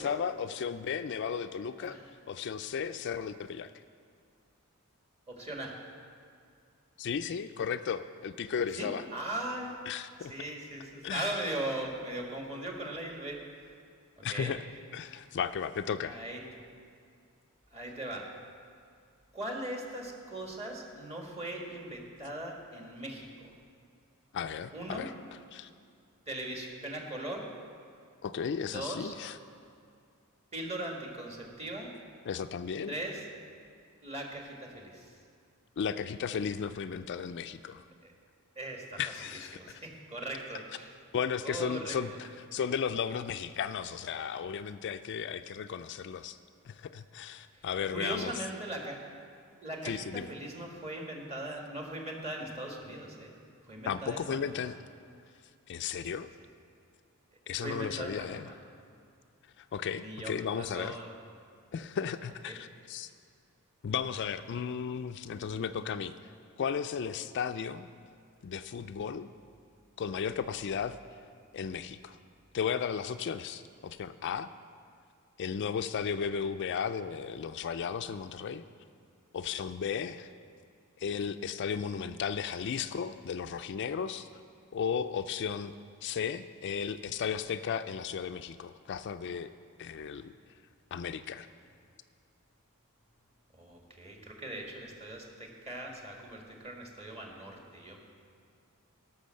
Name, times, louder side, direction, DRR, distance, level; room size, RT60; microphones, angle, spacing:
voice 1, 0.0-3.7 7.0-9.1 9.9-10.3 11.0-11.5 14.2-14.6 14.9-16.2 24.3-25.1 25.5-25.7 28.2-29.4 32.3-32.9 35.8-37.8 39.0-39.8 41.1-46.4 46.6-48.3 49.8-50.3 53.9-54.8 55.7-56.3 57.5-58.5 59.6-61.0 61.7-63.1 63.8-66.3 66.6-67.9 68.4-69.3 70.0-71.0 71.5-72.2 72.5-74.5 75.4-78.6 79.3-80.3 81.0-84.3 84.7-85.7 86.0-89.5 89.8-90.3 90.9-91.5, left 7 dB, 50° left, 10 dB, 0.3 m, -35 dB
voice 2, 5.3-5.8 8.7-9.8 10.3-13.4 14.2-14.5 16.0-16.4 17.7-18.3 19.3-23.5 24.7-25.1 26.3-27.5 28.7-29.1 30.5-31.9 32.9-33.2 34.0-35.2 38.0-38.1 38.6-39.0 39.5-40.9 41.4-42.2 47.5-47.6 47.9-49.0 49.6-53.3 53.6-54.7 57.5-58.5 59.9-61.2 62.5-62.6 93.5-98.0, right 1 dB, 30° right, 0 dB, 1.8 m, -39 dB
17.0 x 6.3 x 6.4 m, 2.3 s
head